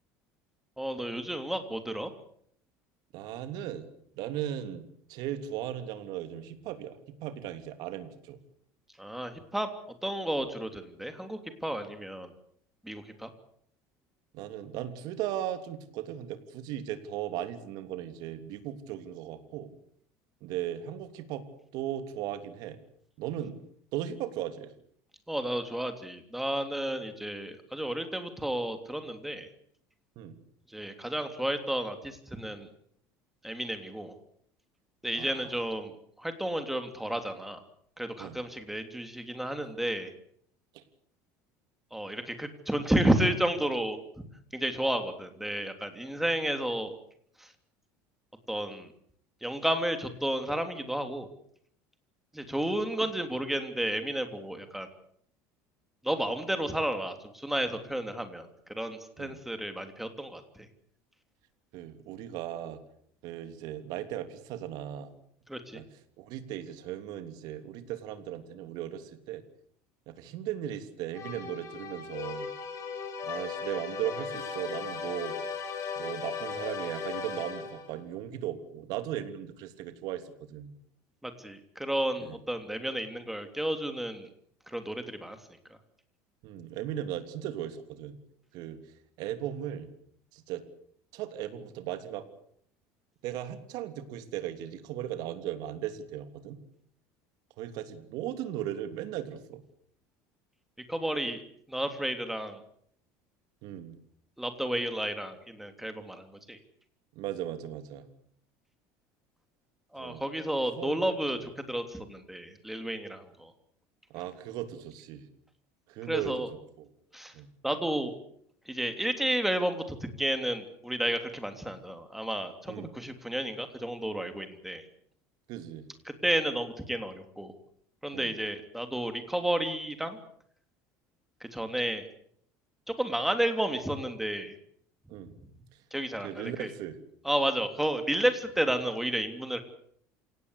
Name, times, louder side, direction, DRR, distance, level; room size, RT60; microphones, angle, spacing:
voice 1, 0.8-2.1 9.0-9.7 10.0-12.3 12.8-13.3 25.3-29.5 30.7-32.7 33.4-34.1 35.0-35.9 36.2-37.6 38.0-40.1 41.9-46.9 47.4-47.5 48.5-48.9 49.4-51.3 52.3-54.9 56.0-60.7 65.5-65.8 81.2-84.3 84.7-85.4 100.9-101.4 101.7-102.6 104.4-106.6 109.9-113.5 116.1-116.5 117.1-117.3 117.6-118.1 118.7-124.8 126.2-127.5 128.0-130.2 131.4-132.1 132.9-134.5 135.9-136.7 137.2-139.6, right 1 dB, 5° right, 7 dB, 3.2 m, -32 dB
voice 2, 3.1-3.9 4.2-8.4 10.4-10.5 14.3-19.7 20.4-21.5 21.7-22.8 23.2-23.6 23.9-24.7 30.1-30.4 35.1-35.5 38.2-38.4 40.7-40.8 53.0-53.1 59.2-59.4 61.7-62.8 63.2-65.1 65.7-65.9 66.2-69.4 70.1-72.5 73.2-75.4 76.0-80.2 80.5-80.8 82.2-82.4 86.4-88.2 88.5-88.8 89.2-89.9 90.3-90.6 91.1-92.3 93.2-96.6 97.6-99.6 103.6-104.0 107.1-108.0 110.0-110.2 110.8-111.5 114.1-115.3 115.9-116.9 117.3-117.5 122.7-122.9 125.5-125.8 128.1-128.4 135.1-135.3 136.2-137.0, right 11 dB, 65° right, 9 dB, 3.2 m, -37 dB
sound 1, 71.1-78.0, left 5 dB, 40° left, 6.3 m, -37 dB
27.5 x 18.0 x 8.4 m, 0.65 s
cardioid pair, 135°, 8 cm